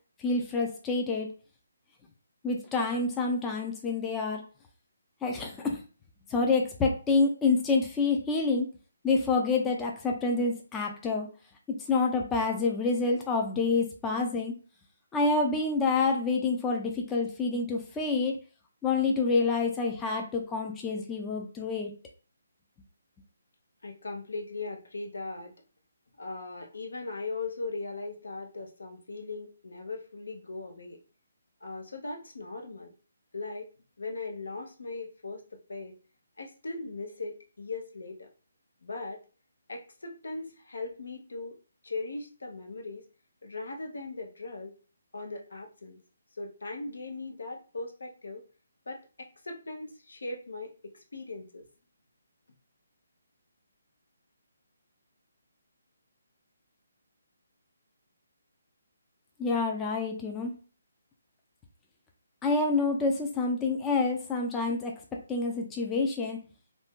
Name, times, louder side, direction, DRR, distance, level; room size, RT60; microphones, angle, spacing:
voice 1, 0.2-1.3 2.4-4.4 5.2-5.8 6.3-8.7 9.0-11.3 11.9-14.5 15.1-18.4 18.8-21.9 59.4-60.5 62.4-64.9 65.3-66.4, left 3 dB, 10° left, 1 dB, 0.4 m, -27 dB
voice 2, 23.8-25.5 26.2-31.0 31.6-32.9 33.3-33.7 34.0-35.4 35.7-35.9 36.4-38.3 38.8-39.2 39.7-41.6 41.8-43.0 43.4-44.7 45.1-46.0 46.4-48.4 48.9-51.7, left 3 dB, 80° left, 3 dB, 0.8 m, -39 dB
2.6 x 2.1 x 3.5 m, 0.36 s
hypercardioid pair, 165°, 0 cm